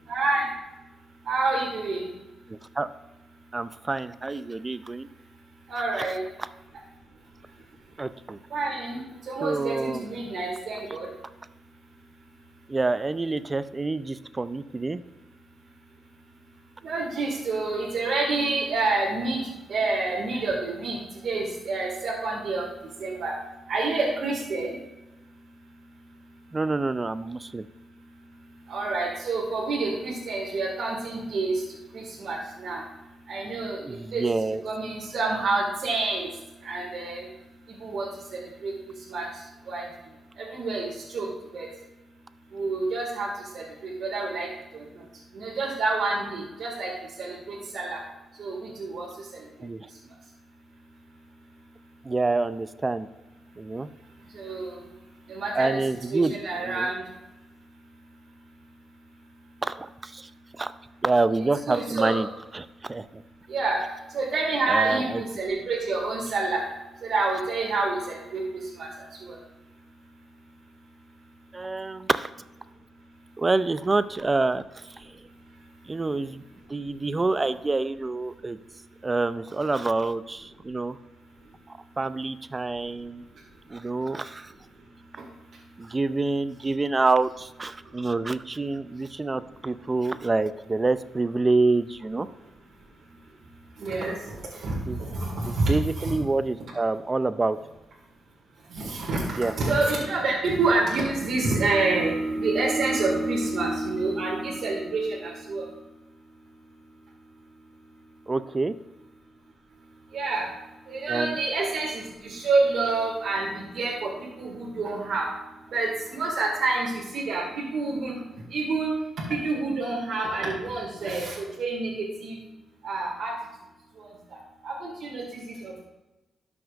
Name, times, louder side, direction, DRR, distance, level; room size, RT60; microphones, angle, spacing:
voice 1, 0.1-0.5 1.3-2.1 5.7-6.2 8.5-11.1 16.8-19.4 19.7-21.0 21.2-22.6 23.0-23.3 23.7-24.8 28.7-31.6 31.9-32.8 33.3-33.8 34.1-34.2 34.6-36.3 36.6-37.3 37.8-38.7 39.1-39.3 39.7-39.9 40.4-41.3 41.5-41.7 42.5-43.3 43.5-44.5 44.7-44.8 45.3-46.9 47.2-48.0 48.4-49.1 49.3-49.4 54.3-54.7 55.3-55.8 56.1-57.0 61.7-62.2 63.5-63.8 64.1-66.6 67.0-68.9 69.2-69.4 93.8-95.7 96.0-96.2 98.7-105.7 110.1-110.5 110.9-115.3 115.7-118.2 118.5-118.9 119.3-122.4 122.8-123.3 124.0-124.4 124.6-125.9, right 3 dB, 70° right, -4 dB, 1.9 m, -28 dB
voice 2, 2.5-2.9 3.5-5.1 5.9-6.1 6.4-6.5 8.0-8.4 9.4-10.1 12.7-15.0 26.5-27.7 33.8-34.6 49.6-49.9 52.0-53.1 53.6-53.9 55.5-56.9 59.6-60.3 60.6-60.7 61.0-62.3 62.5-63.2 64.7-65.2 71.5-72.3 73.4-75.1 75.9-76.4 76.7-78.6 79.0-81.0 82.0-83.2 83.7-84.5 85.8-92.3 94.9-95.0 95.5-97.6 99.4-99.5 108.3-108.7 111.1-111.4, right 3 dB, 30° right, 13 dB, 0.4 m, -27 dB
12.5 x 6.0 x 2.5 m, 1.0 s
cardioid pair, 70°, 0 cm